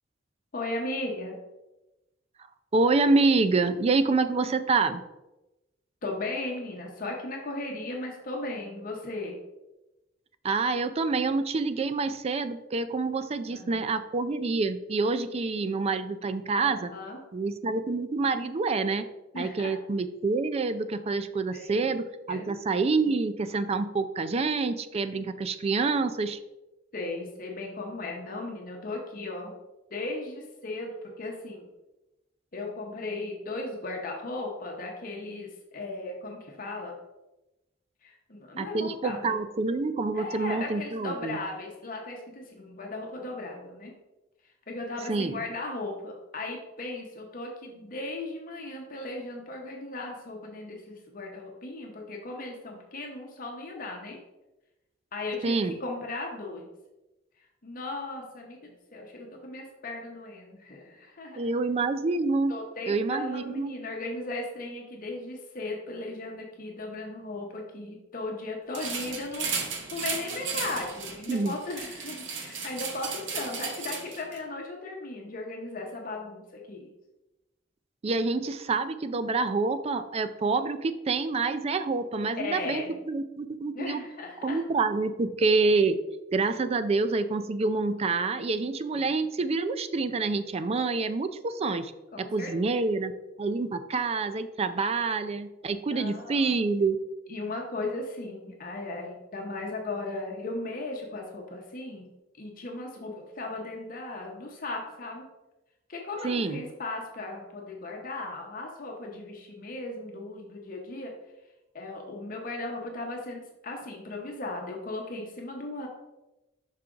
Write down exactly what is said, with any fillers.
Oi, amiga. Oi, amiga. E aí, como é que você tá? Tô bem, menina. Só aqui na correria, mas tô bem. E você? Ah, eu também. Eu não te liguei mais cedo, porque, como você disse, né, a correria. E hoje que meu marido tá em casa, Aham. e sabe como que o marido é, né? Aí quer comer cedo, quer fazer as coisas cedo, aí quer sair, quer sentar um pouco com a gente, quer brincar com as crianças. Sei, sei bem como é. Não, menina, eu tô aqui, ó, desde cedo, porque assim, eu comprei dois guarda-roupa daqueles, é, como que fala? N- Não é Aqueles montável. portáteis, né? Como você É, monta em daqueles casa. dobráveis. Lá tá escrito assim, um guarda-roupa dobrável, né? Porque eu tava sem Sim. guarda-roupa. Aí penso, eu tô aqui desde manhã pelejando pra organizar as roupas dentro desses guarda-roupinha, porque como eles são pequenos, um só não ia dar, né? Aí eu tive que Sim. comprar dois. Nossa, amiga do céu, chega, eu tô com minhas pernas doendo. Eu Tô imagino. Eu tentando, imagino. menina, organizar esse trem aqui desde cedo, pelejando aqui, dobrando roupa aqui, todo dia, todinho, ainda não fumei nem metade. Ainda falta, ainda falta um tanto. Acho que daqui pra meia-noite eu termino de organizar essa bagunça aqui. E a gente sabe que dobrar roupa é pobre, o que tem mais é roupa, mas ainda bem que É. você conseguiu comprar, né? Porque graças a Deus aí conseguiu montar. E a gente, mulher, a gente se vira nos trinta, né? A gente é mãe, é muitas funções. É Com cozinheira, certeza. aí limpa a casa, aí trabalha, aí cuida de Não. filho. E uma coisa assim, ai, ai, ainda mais agora, eu mexo com as roupas assim, e tinha umas roupas que estavam dentro da, do saco, sabe? Porque como eu não tinha Sim, espaço para poder guardar, as roupas de vestir mesmo, do uso do dia a dia, é, o meu guarda-roupa estava sendo assim, improvisado. Eu coloquei em cima de uma.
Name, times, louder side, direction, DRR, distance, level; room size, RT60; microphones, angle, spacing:
voice 1, 0.5-1.4 6.0-9.4 13.5-13.8 16.6-17.2 19.3-19.7 21.5-21.9 22.3-22.5 26.9-29.5 29.9-31.7 32.5-36.9 38.0-39.3 40.2-43.9 44.7-54.2 55.1-56.7 57.6-61.5 62.5-76.9 82.4-82.9 83.7-84.6 88.9-89.0 92.1-92.8 95.9-96.6 97.3-102.1 102.4-105.3 105.9-111.1 111.7-115.9, left 2 dB, 45° left, 0 dB, 0.9 m, -37 dB
voice 2, 2.7-5.0 10.4-16.9 17.3-19.0 19.4-26.4 38.6-41.4 45.1-45.4 55.4-55.8 61.4-62.5 62.9-63.7 71.3-71.5 78.0-84.0 84.4-86.0 86.3-91.9 92.2-93.1 93.4-97.0 106.2-106.6, right 3 dB, 35° right, 11 dB, 0.4 m, -27 dB
sound 1, 68.7-74.4, right 5 dB, 70° right, 1.0 m, -35 dB
5.7 x 4.8 x 3.8 m, 1.0 s
head